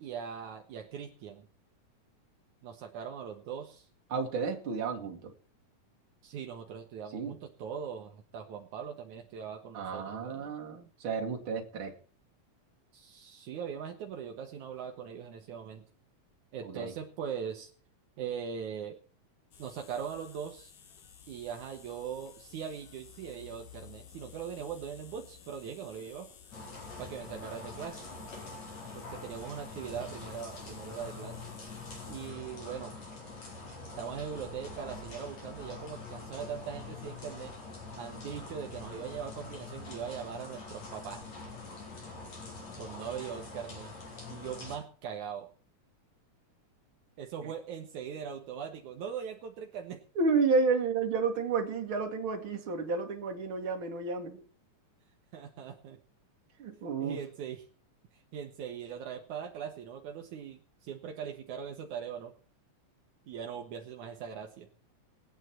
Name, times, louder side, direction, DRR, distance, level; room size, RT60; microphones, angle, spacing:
voice 1, 0.0-1.5 2.6-3.9 6.2-10.5 12.9-15.8 16.5-17.7 18.2-19.0 19.6-20.7 21.3-26.3 27.0-28.1 28.9-31.4 32.1-32.9 34.0-37.5 38.0-41.2 42.8-44.0 44.3-45.5 47.2-50.0 55.3-56.0 57.0-57.6 58.1-62.3 63.3-64.7, right 7 dB, 75° right, 3 dB, 2.5 m, -41 dB
voice 2, 4.1-5.3 7.1-7.3 9.7-11.9 16.6-16.9 47.4-47.5 50.2-54.4 56.6-57.2, right 4 dB, 45° right, 1 dB, 2.8 m, -31 dB
sound 1, 19.5-32.3, left 8 dB, 85° left, 3.3 m, -55 dB
sound 2, 26.5-44.8, left 3 dB, 55° left, 5.4 m, -45 dB
21.0 x 9.0 x 4.4 m, 0.43 s
omnidirectional pair, 3.6 m